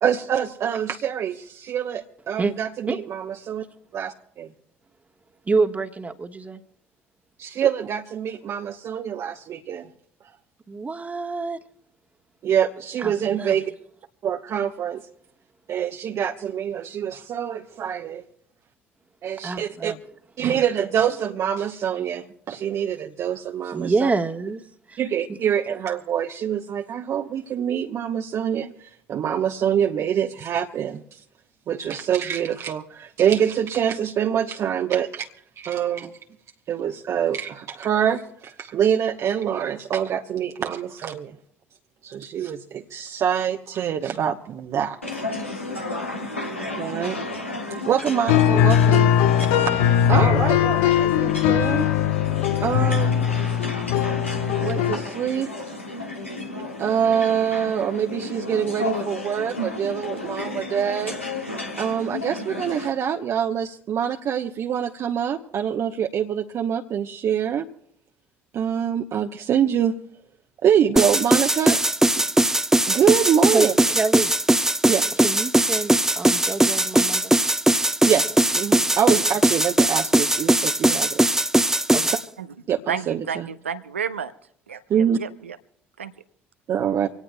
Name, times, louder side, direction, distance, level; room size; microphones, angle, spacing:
voice 1, 0.0-3.6 3.9-4.5 7.4-9.9 12.4-13.7 14.2-15.1 15.7-18.2 19.2-19.9 20.4-24.1 25.0-31.2 31.7-35.3 35.6-36.1 36.7-41.4 42.0-45.2 46.8-47.2 47.9-49.7 50.1-51.9 52.6-53.2 54.6-55.8 56.8-61.2 61.8-67.7 68.5-69.9 70.6-71.8 72.9-73.7 74.9-75.0 78.0-81.2 82.7-83.5 84.9-85.2 86.7-87.1, right 8 dB, 45° right, 0.9 m, -25 dB
voice 2, 5.5-6.6 10.7-11.6 13.0-13.5 19.4-20.0 23.7-24.6 24.9-25.0 73.5-74.3 75.2-77.3 81.9-82.1, right 4 dB, 25° right, 1.3 m, -26 dB
sound 1, 45.0-62.9, left 2 dB, 90° left, 1.6 m, -32 dB
sound 2, 48.3-54.9, left 10 dB, 65° left, 0.7 m, -20 dB
sound 3, 71.0-82.2, right 1 dB, 5° right, 0.7 m, -20 dB
voice 3, 82.9-84.3 84.7-84.8 85.2-85.6 86.0-86.1, right 7 dB, 80° right, 0.7 m, -30 dB
25.5 x 18.0 x 2.2 m
figure-of-eight pair, 55°, 7 cm